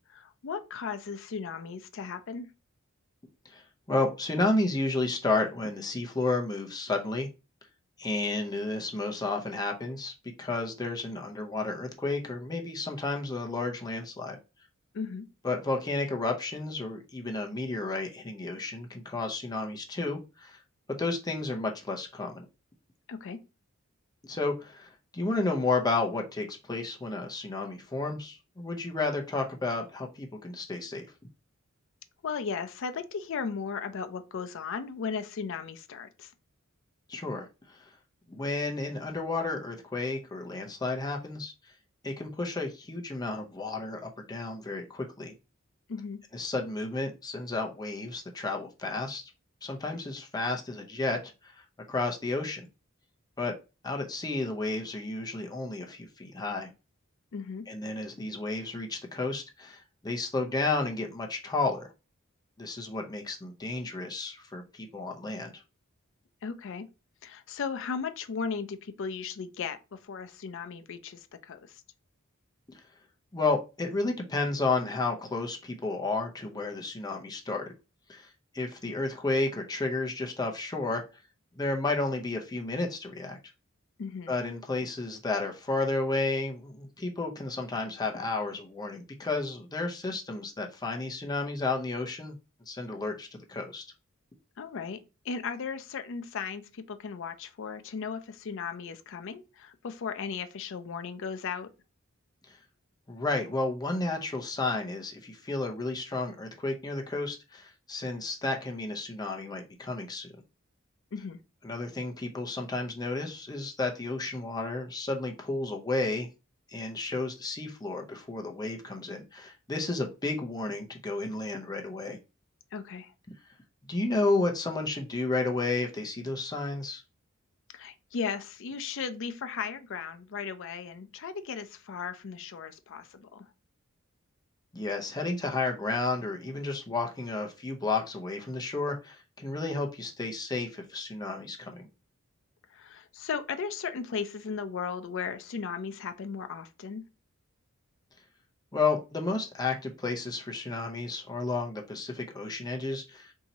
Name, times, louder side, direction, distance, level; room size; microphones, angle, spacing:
voice 1, 0.1-2.5 14.9-15.3 23.1-23.4 32.2-36.3 45.9-46.2 57.3-57.7 66.4-66.9 67.2-71.8 84.0-84.3 94.6-95.0 95.2-101.7 111.1-111.4 122.7-123.1 127.7-133.4 142.7-147.0, left 6 dB, 65° left, 0.5 m, -36 dB
voice 2, 3.9-7.3 8.0-10.1 10.4-14.4 15.4-20.6 21.0-22.5 24.2-31.1 37.1-37.9 38.3-41.5 42.0-45.3 46.3-49.3 49.6-51.5 51.9-52.6 53.4-53.5 53.8-56.7 57.7-61.9 62.6-65.5 72.7-72.8 73.3-77.7 78.1-78.3 78.5-81.0 81.6-83.4 84.3-92.4 92.7-93.8 103.1-110.3 111.6-116.3 116.7-122.2 123.9-127.0 134.7-141.9 148.7-153.3, left 3 dB, 20° left, 0.6 m, -32 dB
2.7 x 2.7 x 4.0 m
head